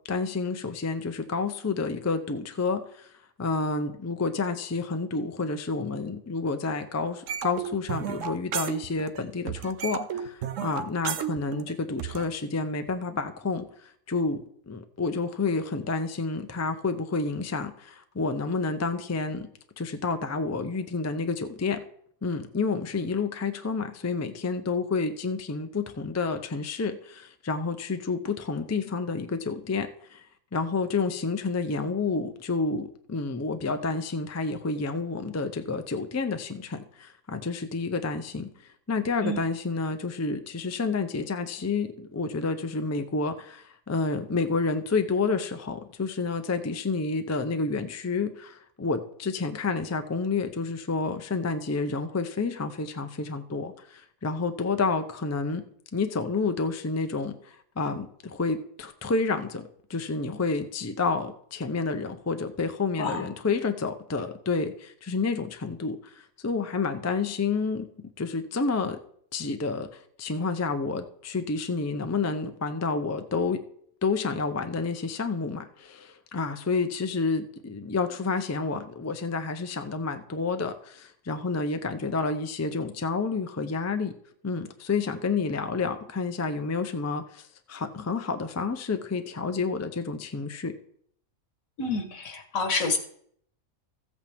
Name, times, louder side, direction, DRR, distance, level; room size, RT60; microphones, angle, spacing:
voice 1, 0.1-3.1 3.4-19.5 19.8-21.8 22.2-30.2 30.5-55.6 55.9-67.9 68.2-69.0 69.3-73.6 74.0-84.1 84.4-90.7, left 4 dB, 25° left, 8 dB, 0.3 m, -29 dB
sound 1, 7.3-9.2 9.5-12.3, right 9 dB, 70° right, 1.0 m, -33 dB
voice 2, 91.8-93.0, left 3 dB, 75° left, 6 dB, 1.7 m, -28 dB
14.5 x 8.0 x 3.6 m, 0.65 s
omnidirectional pair, 1.4 m